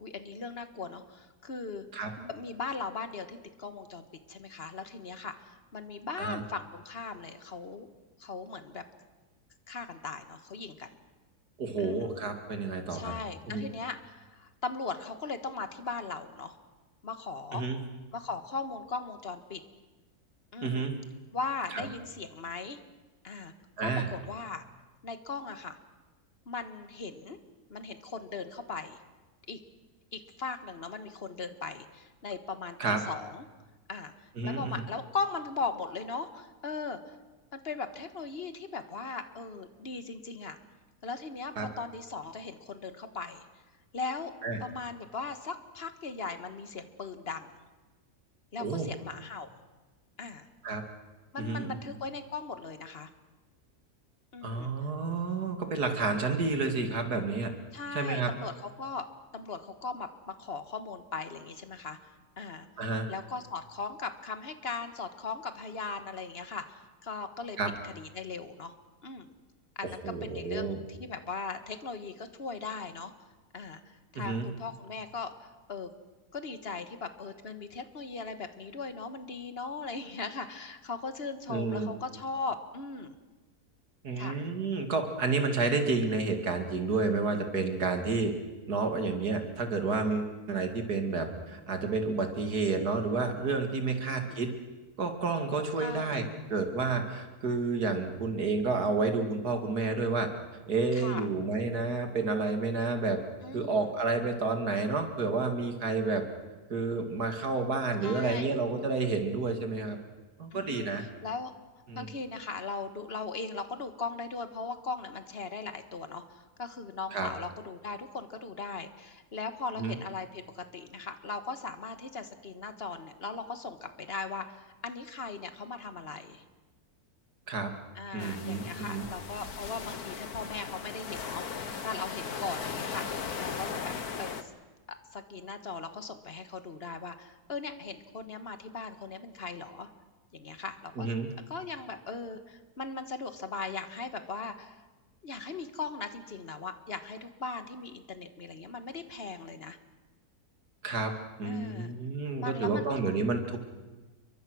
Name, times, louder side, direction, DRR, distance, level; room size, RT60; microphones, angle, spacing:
voice 1, 0.0-1.9 2.2-7.9 8.2-8.8 9.7-10.9 11.8-12.1 12.9-16.6 17.0-17.7 18.1-19.6 20.5-20.9 21.3-22.8 23.2-23.5 23.8-24.6 25.0-25.8 26.5-27.4 27.7-29.0 29.5-29.6 30.1-33.5 33.9-37.2 37.5-40.6 41.0-43.5 43.9-44.3 44.6-47.5 48.5-49.5 50.2-50.5 51.3-53.1 54.3-54.7 57.7-59.1 59.3-62.0 62.4-62.7 63.1-67.6 67.8-68.7 69.0-69.3 69.8-73.1 73.5-75.9 76.3-83.2 84.2-84.3 93.9-94.4 95.8-96.2 100.9-101.3 103.4-103.9 108.0-108.6 110.5-111.5 112.0-126.4 128.0-134.5 134.9-139.9 140.3-141.1 141.5-144.8 145.2-149.8 151.4-151.9 152.4-152.9, left 4 dB, 40° left, 9 dB, 1.7 m, -39 dB
voice 2, 11.6-13.1 13.5-13.7 17.5-17.8 20.6-20.9 21.7-21.9 23.8-24.1 32.8-33.0 34.4-34.7 41.6-41.7 44.4-44.6 48.6-48.9 50.6-50.8 51.4-51.8 54.4-57.5 57.9-58.3 62.8-63.1 67.6-67.7 70.0-70.8 74.1-74.5 81.5-81.9 84.0-88.3 88.7-94.5 95.0-96.2 96.5-100.3 100.7-103.2 103.5-106.2 106.7-110.0 110.4-111.1 111.9-112.1 117.1-117.3 119.8-120.0 127.5-127.7 128.1-129.1 141.0-141.3 150.8-151.1 151.4-153.6, right 3 dB, 90° right, 6 dB, 2.9 m, -30 dB
sound 1, 128.2-134.4, left 6 dB, 75° left, 1.8 m, -38 dB
29.0 x 23.0 x 6.3 m, 1.2 s
omnidirectional pair, 1.6 m